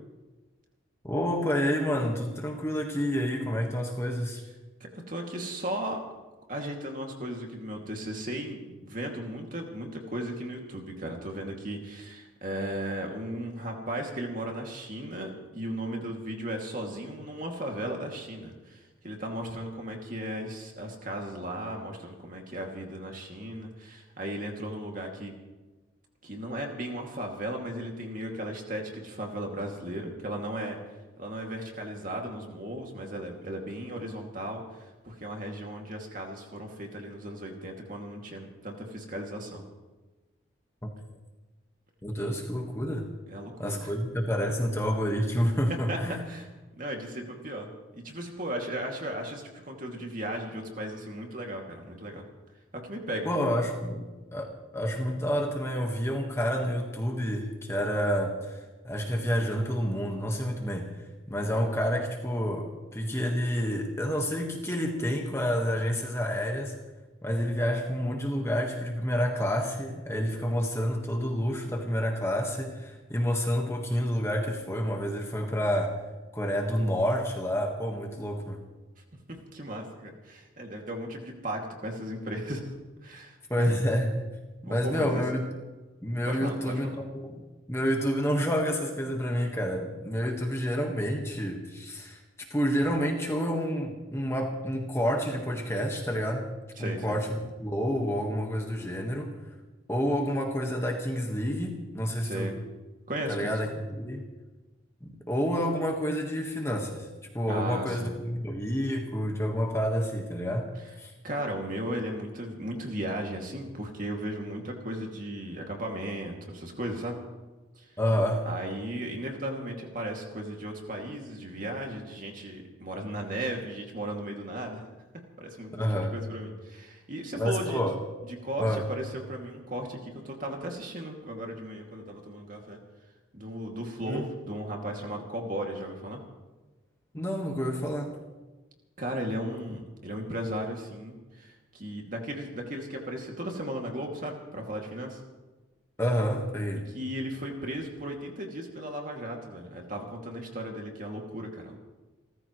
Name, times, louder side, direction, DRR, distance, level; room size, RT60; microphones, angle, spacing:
voice 1, 1.0-4.4 40.8-40.9 42.0-43.1 43.6-46.2 53.2-61.0 61.3-66.7 67.2-75.9 76.3-78.6 83.5-84.1 84.6-85.4 86.0-87.4 87.7-92.2 92.5-96.5 96.8-99.3 99.9-102.5 103.3-104.2 105.0-107.1 107.3-110.7 111.0-111.1 118.0-118.5 125.7-126.1 127.4-128.0 128.6-128.9 134.1-134.3 137.1-138.1 146.0-146.8, equal, 15° left, 1 dB, 1.6 m, -29 dB
voice 2, 4.8-6.0 6.5-25.3 26.2-30.8 31.2-39.6 42.1-42.4 43.3-43.9 45.9-46.0 46.3-46.5 46.8-52.2 52.8-53.3 79.3-82.7 83.0-83.7 84.6-85.2 86.2-86.8 96.8-97.1 102.2-102.5 103.1-103.5 107.5-108.1 110.8-110.9 111.2-117.2 117.7-117.9 118.5-124.8 125.4-127.9 128.2-132.8 133.3-136.2 139.0-145.2 146.9-151.8, right 1 dB, 40° right, 1 dB, 2.6 m, -36 dB
29.0 x 14.5 x 3.2 m, 1.2 s
head